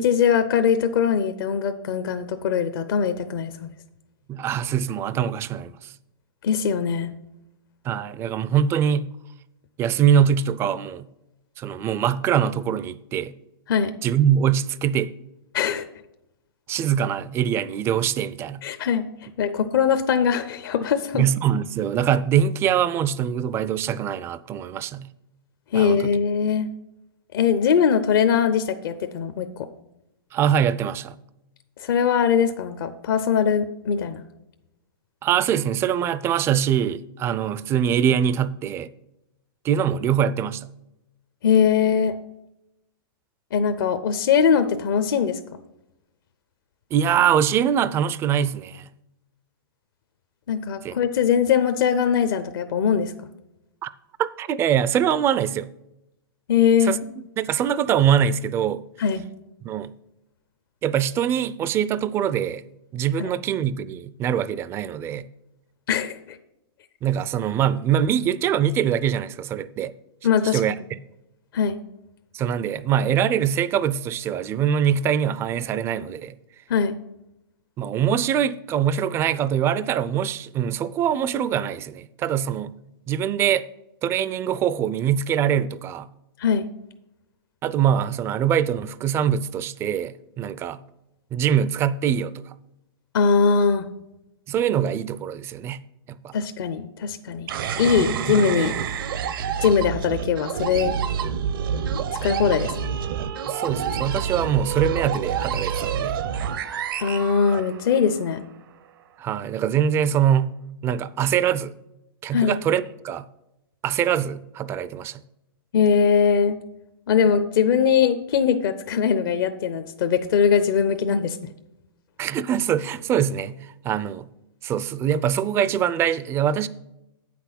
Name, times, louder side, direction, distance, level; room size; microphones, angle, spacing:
voice 1, 0.0-3.7 6.4-7.1 13.7-13.9 15.5-15.8 18.6-19.0 19.4-21.2 25.7-26.7 27.3-29.7 31.8-34.2 41.4-42.1 43.5-45.4 50.5-53.1 56.5-57.0 59.0-59.2 63.2-63.3 65.9-66.4 70.2-70.6 71.5-71.8 76.7-77.0 86.4-86.7 93.1-93.9 96.3-97.5 97.8-98.7 99.6-100.9 102.2-103.0 107.0-108.4 112.3-112.5 115.7-116.6 117.1-121.4, left 7 dB, 65° left, 0.7 m, -21 dB
voice 2, 4.3-5.9 7.8-9.1 9.8-11.1 11.6-13.3 14.0-15.1 16.7-18.6 21.1-25.1 25.7-26.0 30.3-31.2 35.2-38.9 39.6-40.7 46.9-48.8 50.8-50.9 53.8-53.9 54.2-55.7 56.8-57.0 57.4-58.8 59.6-59.9 60.8-62.6 62.9-65.3 67.0-69.9 70.5-70.7 72.3-76.4 77.8-82.7 83.1-83.6 84.0-86.1 87.6-90.8 91.3-92.3 94.5-95.8 96.1-96.3 98.2-98.4 103.5-106.2 109.2-110.5 110.8-111.7 112.2-113.3 113.8-115.2 122.2-123.6 123.8-124.3 124.6-126.7, right 9 dB, 20° right, 0.3 m, -23 dB
sound 1, 97.5-108.1, right 7 dB, 65° right, 0.7 m, -28 dB
8.1 x 6.0 x 5.7 m
hypercardioid pair, 130°, 12 cm